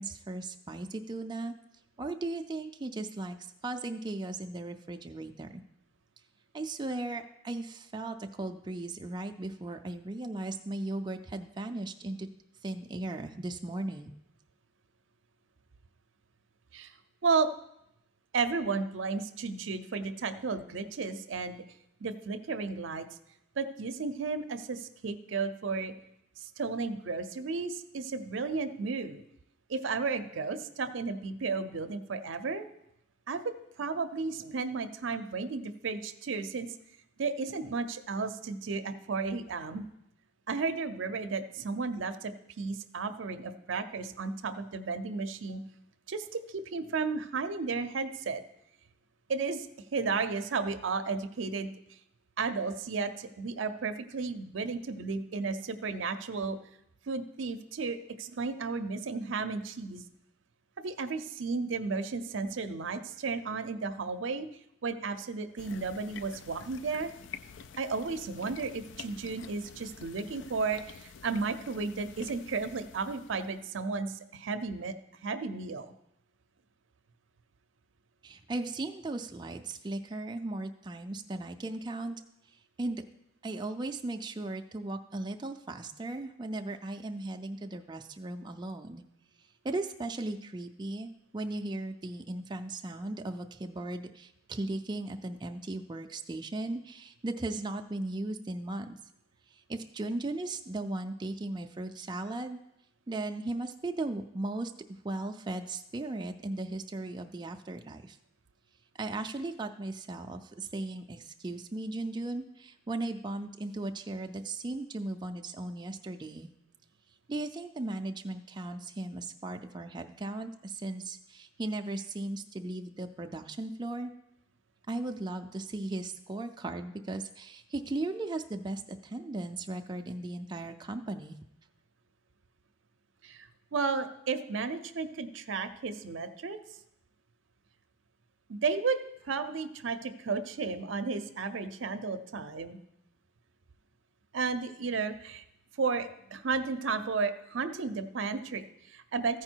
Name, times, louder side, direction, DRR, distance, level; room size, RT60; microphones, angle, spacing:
voice 1, 0.0-1.6 2.0-3.4 3.6-5.6 6.5-12.3 12.6-14.1 78.2-82.2 82.8-83.0 83.4-89.0 89.6-99.0 99.5-102.6 103.1-108.2 109.0-116.5 117.3-124.1 124.9-131.4, right 2 dB, 25° right, 4 dB, 0.4 m, -37 dB
voice 2, 18.3-21.6 22.0-23.1 23.6-25.9 26.4-29.2 29.7-32.6 33.3-33.5 33.8-36.7 37.2-39.8 40.5-45.6 46.1-48.4 49.3-49.7 49.9-51.7 52.4-56.6 57.1-60.0 60.8-64.5 64.8-67.1 67.8-74.9 75.2-75.9 133.2-136.6 138.5-142.8 144.3-145.4 145.8-149.4, right 4 dB, 80° right, 9 dB, 0.5 m, -33 dB
sound 1, 65.6-73.7, left 7 dB, 70° left, 0.4 m, -49 dB
14.5 x 4.8 x 4.5 m, 0.81 s
head